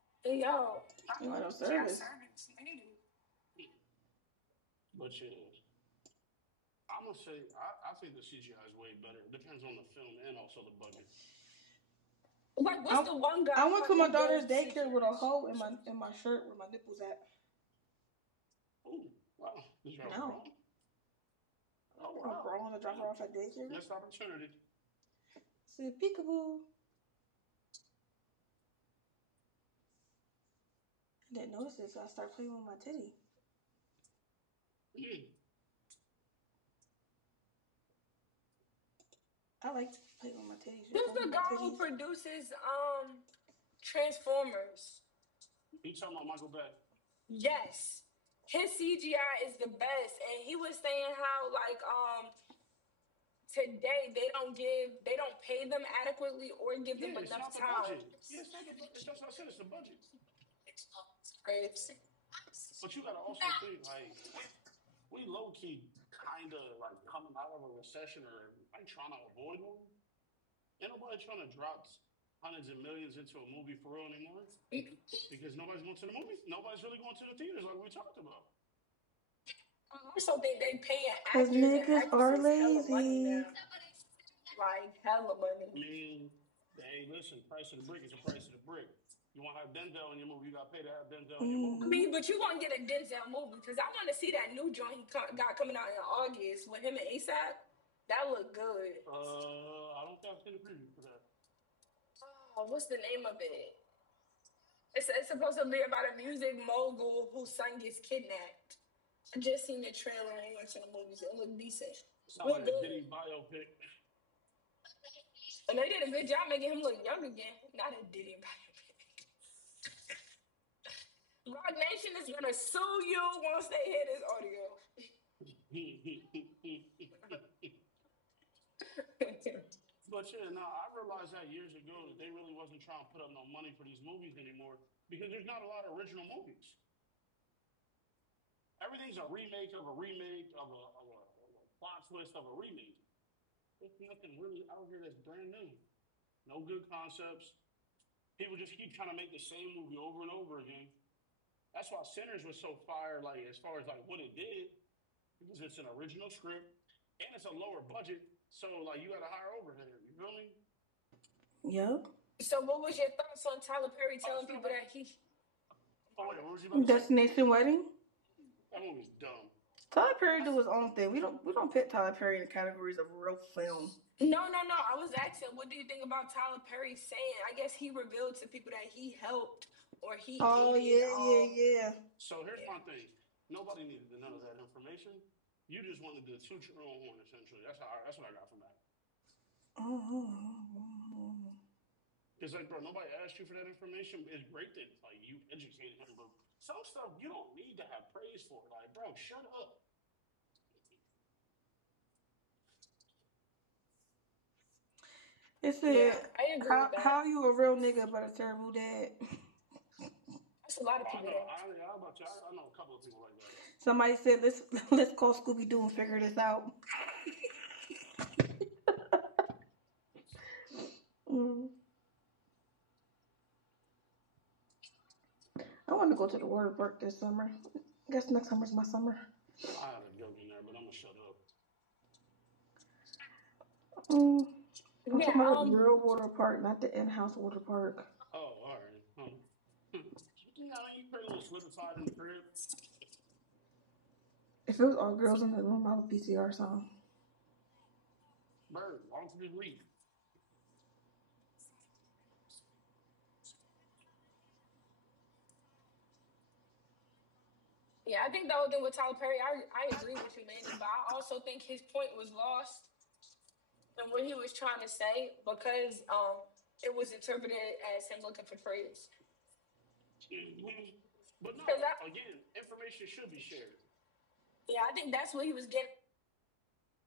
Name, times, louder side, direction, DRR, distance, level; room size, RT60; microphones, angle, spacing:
voice 1, 0.2-0.8 1.1-3.0 12.6-14.7 15.2-15.3 40.9-43.2 43.8-45.0 47.3-48.0 48.5-52.3 53.5-57.9 58.5-58.6 58.9-59.0 60.8-62.0 62.3-62.8 63.4-63.9 74.7-75.3 79.9-83.9 84.5-85.8 91.8-97.5 98.1-99.0 102.2-103.7 104.9-108.5 109.3-112.0 112.4-113.0 114.8-118.9 119.8-120.2 120.8-121.1 121.5-125.1 128.8-129.6 162.4-165.0 173.7-179.5 179.7-181.5 184.3-184.4 205.9-207.1 210.6-211.5 233.2-233.3 235.1-235.8 258.1-262.8 264.0-266.4 266.8-269.1 271.7-271.9 273.5-273.6 274.7-275.9, left 5 dB, 55° left, 8 dB, 1.1 m, -38 dB
voice 2, 1.2-2.0 12.9-13.0 13.6-17.1 20.1-20.3 22.2-23.7 25.8-26.6 31.3-33.1 39.6-39.9 40.2-41.2 41.6-41.7 64.3-64.5 81.3-83.4 91.4-92.0 161.6-162.0 166.7-167.9 169.9-173.9 180.4-182.0 189.8-191.5 205.0-205.2 205.6-206.2 206.7-209.4 210.0-210.4 213.4-218.5 218.9-219.5 220.3-221.0 221.3-221.7 225.6-227.6 228.1-229.3 229.6-229.8 234.1-234.5 235.1-238.1 244.7-246.9 259.9-260.3 260.6-260.8, right 4 dB, 55° right, 7 dB, 1.0 m, -32 dB
voice 3, 4.9-5.6 6.9-11.1 18.8-19.1 19.4-20.5 22.0-22.6 22.8-23.1 23.7-24.5 34.9-35.2 45.8-46.7 56.9-60.0 62.8-64.1 65.1-65.8 66.1-69.9 70.8-72.0 72.4-74.5 75.3-78.4 85.7-86.3 86.7-88.9 89.3-91.9 99.1-101.2 112.3-114.0 115.6-115.7 119.4-120.3 125.4-127.7 130.0-134.8 135.1-136.7 138.8-143.0 143.8-145.8 146.5-147.5 148.4-150.9 151.7-154.7 155.4-156.6 157.2-158.2 158.5-160.5 164.2-164.8 166.2-167.0 168.7-169.5 170.4-170.5 182.2-183.1 183.5-185.2 185.7-188.7 192.4-196.3 196.6-199.7 211.0-213.6 229.7-231.3 238.3-239.4 239.9-242.4 248.7-249.8 252.5-252.6 270.3-270.9 271.4-273.8, right 2 dB, 40° right, 5 dB, 1.5 m, -48 dB
19.0 x 8.9 x 4.2 m, 0.40 s
omnidirectional pair, 1.7 m